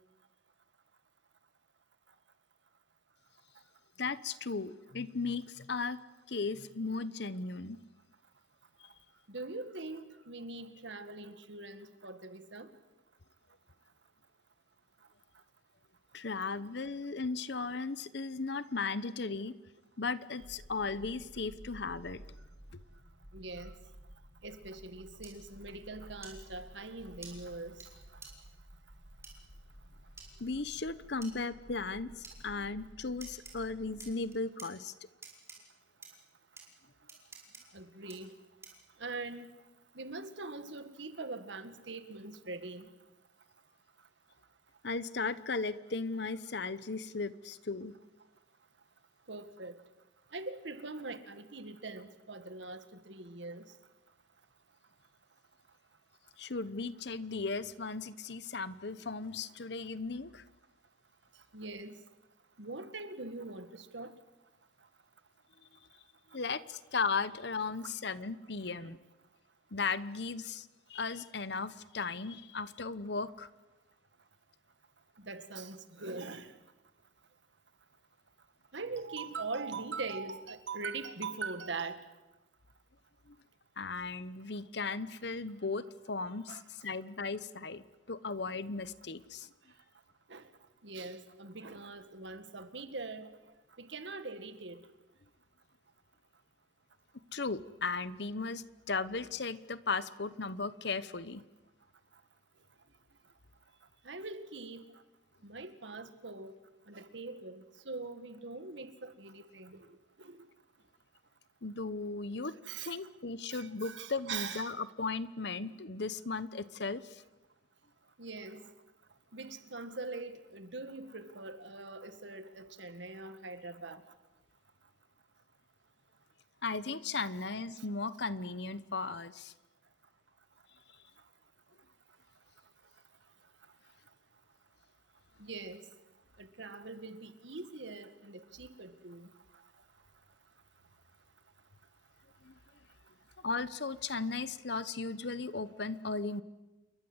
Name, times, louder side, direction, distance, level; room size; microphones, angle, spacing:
voice 1, 4.0-6.0 6.3-7.8 16.1-19.5 20.0-22.2 22.7-22.8 30.4-34.9 44.8-48.0 56.4-60.4 66.3-69.0 69.7-73.5 83.3-83.4 83.8-89.5 97.3-101.4 111.6-112.5 112.8-117.2 126.6-129.5 142.4-142.5 143.4-146.4, left 4 dB, 60° left, 1.0 m, -36 dB
voice 2, 9.3-12.7 23.3-23.8 24.4-27.8 37.7-38.4 39.0-39.6 40.0-42.9 49.3-49.8 50.3-53.7 61.5-62.0 62.6-64.2 67.8-67.9 68.6-68.9 75.2-76.5 78.7-82.1 86.5-86.6 90.3-90.5 90.8-93.4 93.8-94.8 104.0-104.8 105.4-106.5 106.9-109.9 110.2-110.5 112.6-113.0 113.5-114.7 118.2-118.7 119.3-124.0 127.8-127.9 135.4-135.8 136.4-139.3, right 3 dB, 75° right, 1.9 m, -42 dB
sound 1, 20.4-34.1, equal, 35° right, 4.3 m, -54 dB
sound 2, 25.2-25.3 26.2-26.3 27.2-27.3 27.8-27.9 28.2-28.3 29.2-29.3 30.2-30.3 31.2-31.3 32.2-32.4 33.2-33.5 34.0-34.7 35.2-35.6 36.0-36.1 36.6-36.7 37.1-37.6 38.1-38.2 38.6-38.9, right 4 dB, 15° right, 5.2 m, -48 dB
28.5 x 22.5 x 8.1 m
head